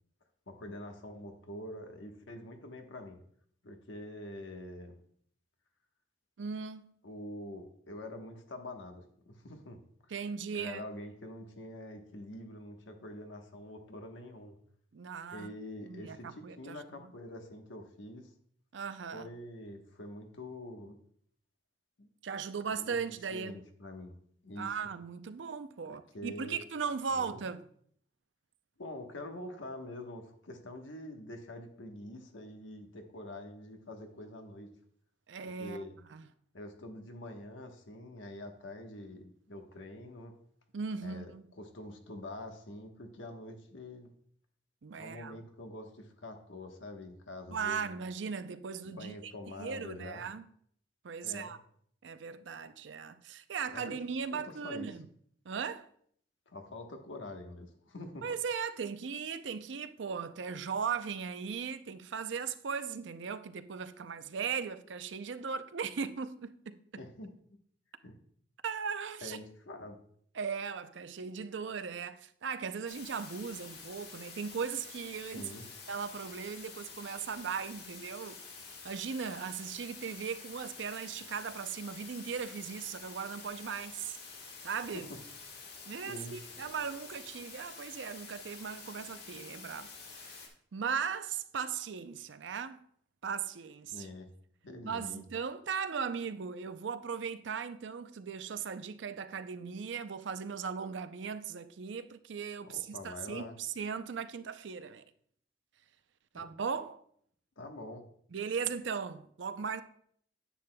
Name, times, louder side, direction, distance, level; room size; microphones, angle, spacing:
voice 1, 0.5-3.2 3.6-5.0 7.0-10.1 10.5-14.6 15.3-18.3 19.1-21.0 22.0-22.1 22.7-23.0 23.3-24.1 24.4-24.7 26.1-26.6 27.1-27.5 28.8-34.7 35.6-35.9 36.5-40.3 41.0-44.1 45.0-48.0 48.8-50.2 51.2-51.5 53.7-54.0 54.3-54.9 56.5-58.3 67.0-67.3 68.0-68.2 69.2-70.0 75.3-75.7 84.9-85.0 86.0-86.4 93.9-94.3 94.6-95.2 102.6-103.6 106.3-106.5 107.6-108.0, left 1 dB, 85° left, 1.2 m, -45 dB
voice 2, 6.4-6.9 10.1-10.8 14.9-15.5 15.9-17.1 18.7-19.3 22.2-23.6 24.6-27.7 35.3-35.8 36.1-36.2 40.7-41.4 44.8-45.4 47.5-49.3 49.6-50.5 51.0-51.6 52.0-55.1 55.5-55.9 58.2-67.0 68.6-69.4 70.3-75.5 75.9-78.4 78.8-84.2 84.6-85.1 85.9-89.9 90.2-92.9 93.2-94.1 94.8-105.0 106.3-107.0 108.3-109.8, right 6 dB, 70° right, 0.5 m, -38 dB
sound 1, 72.9-90.5, left 5 dB, 60° left, 1.6 m, -49 dB
10.0 x 8.4 x 2.2 m
head